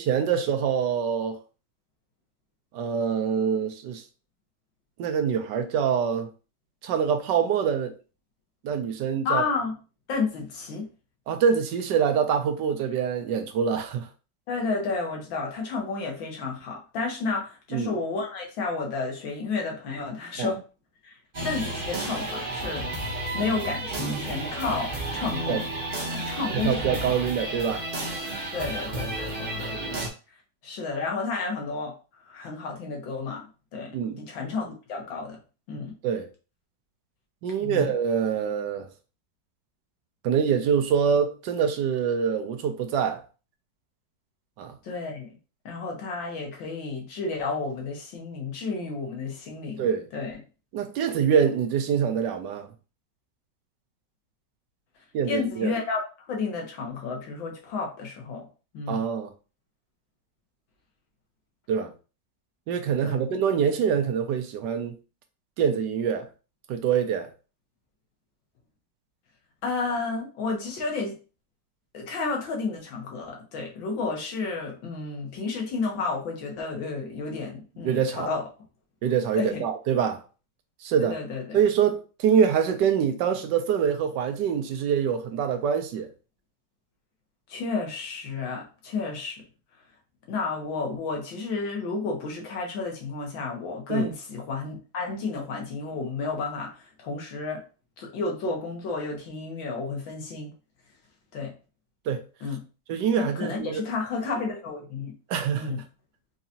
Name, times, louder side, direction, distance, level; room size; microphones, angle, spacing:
voice 1, 0.0-1.4 2.7-4.0 5.0-6.3 6.8-7.9 8.6-9.4 11.3-14.1 17.7-17.9 20.4-20.5 25.5-25.6 26.5-27.8 29.7-30.0 33.9-34.2 36.0-36.3 37.4-38.9 40.2-43.2 44.6-44.8 49.8-50.1 50.7-52.7 55.1-55.7 58.9-59.3 61.7-61.9 62.7-65.0 65.6-66.3 66.7-67.3 77.8-78.3 79.0-80.2 80.8-81.2 81.5-86.1 93.9-94.1 102.1-102.2 102.9-103.8 105.3-105.8, right 7 dB, 70° right, 1.2 m, -25 dB
voice 2, 9.3-9.7 10.1-10.9 14.5-20.6 21.0-21.1 21.4-22.9 23.3-25.6 26.1-27.1 28.5-30.0 30.6-31.9 32.3-33.9 34.2-35.4 35.7-35.9 37.6-37.9 44.8-45.3 45.7-49.9 50.1-50.4 55.3-56.0 56.3-58.5 58.7-59.0 63.0-63.3 69.6-71.2 71.9-78.4 79.4-79.6 81.0-81.6 87.5-89.4 90.3-97.6 98.0-100.5 101.3-101.5 102.4-102.6 103.2-105.1 105.5-105.8, left 4 dB, 80° left, 1.9 m, -31 dB
sound 1, 21.3-30.1, right 1 dB, 40° right, 0.8 m, -32 dB
4.8 x 2.6 x 2.8 m
omnidirectional pair, 2.1 m